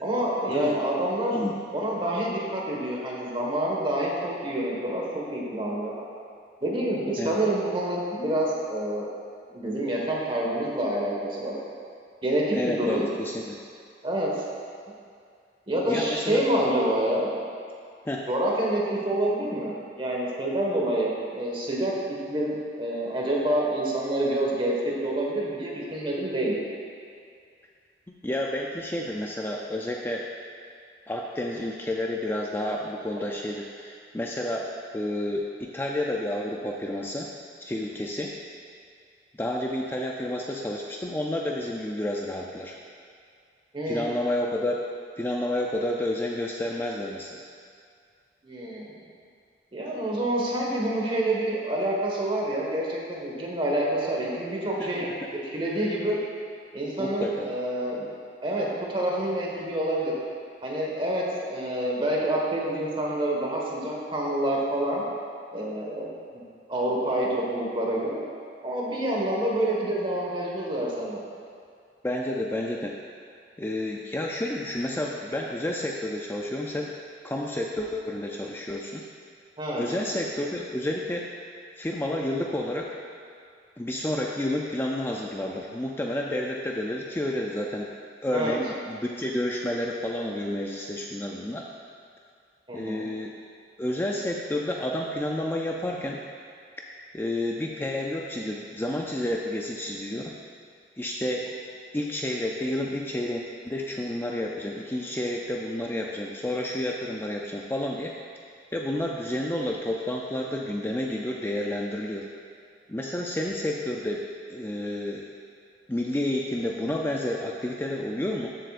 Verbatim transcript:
Ama yani adamlar ona dahi dikkat ediyor. Hani zamanı dahi çok iyi yönetiyorlar, çok iyi planlıyorlar. Dediğim gibi biz Evet. sanırım bunun biraz e, bizim yaşam tarzımızla alakası var. Genetik bir Evet, durum. evet, kesinlikle. Evet. Ya da Ya şey mi mesela acaba ya? heh, Coğrafyanın etkisi olabilir mi? Yani şeyden dolayı e, sıcak iklim e, acaba insanları biraz gevşetiyor olabilir mi diye düşünmedim değil. ya belki şeydir mesela özellikle Akdeniz ülkeleri biraz daha bu konuda şeydir. Mesela e, İtalya'da bir Avrupa firması, şey ülkesi. Daha önce bir İtalyan firmasında çalışmıştım. Onlar da bizim gibi biraz rahatlar. Hmm, Planlamaya o kadar planlamaya o kadar da özen göstermezler mesela. hmm. Yani o zaman sanki bunun şeyle bir alakası var ya. Gerçekten iklimle alakası var. İklim birçok şeyi etkilediği gibi insanın Mutlaka. e, evet bu tarafını da etkiliyor olabilir. Hani evet e, belki Akdeniz insanları daha sıcakkanlılar falan e, Avrupa'yı topluluklara göre. Ama bir yandan da böyle bir dezavantajımız var sanırım. Bence de bence de. Ee, ya şöyle düşün. Mesela ben özel sektörde çalışıyorum. Sen kamu sektöründe çalışıyorsun. Evet. Özel sektörde özellikle firmalar yıllık olarak bir sonraki yılın planını hazırlarlar. Muhtemelen devlette de öyledir ki öyledir zaten. Örneğin Evet. bütçe görüşmeleri falan oluyor mecliste şunlar bunlar. Hı hı. Ee, özel sektörde adam planlamayı yaparken e, bir periyot çiziyor, zaman çizelgesi çiziliyor. İşte ilk çeyrekte, yılın ilk çeyreğinde şunları yapacağım, ikinci çeyrekte bunları yapacağım, sonra şu yatırımları yapacağım falan diye. Ve bunlar düzenli olarak toplantılarda gündeme geliyor, değerlendiriliyor. Mesela senin sektörde e, milli eğitimde buna benzer aktiviteler oluyor mu?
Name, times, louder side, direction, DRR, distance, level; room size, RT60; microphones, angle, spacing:
voice 1, 0.0-1.4 1.7-6.1 6.6-9.1 9.5-11.6 12.2-13.1 14.0-14.3 15.7-17.3 18.3-24.7 25.0-26.5 33.2-33.3 43.7-44.0 48.4-49.0 49.7-55.1 55.4-56.2 56.7-58.0 58.4-60.1 60.6-65.0 65.5-66.4 66.7-68.2 68.6-71.2 79.6-79.8 88.3-88.6 92.7-93.1, right 1 dB, 30° right, -3 dB, 1.6 m, -27 dB
voice 2, 12.5-13.6 15.9-16.4 18.1-18.3 28.2-30.3 31.1-37.3 37.6-38.4 39.4-42.8 43.9-44.9 45.2-47.4 54.8-54.9 57.0-57.5 72.0-72.9 73.6-76.9 77.2-79.0 79.8-81.3 81.8-82.9 83.8-87.9 88.2-91.6 92.7-93.3 93.8-96.2 97.1-100.4 101.0-101.5 101.9-108.1 108.7-112.3 112.9-115.3 115.9-118.5, left 1 dB, 15° left, -1 dB, 0.4 m, -30 dB
13.5 x 7.6 x 2.5 m, 2.2 s
head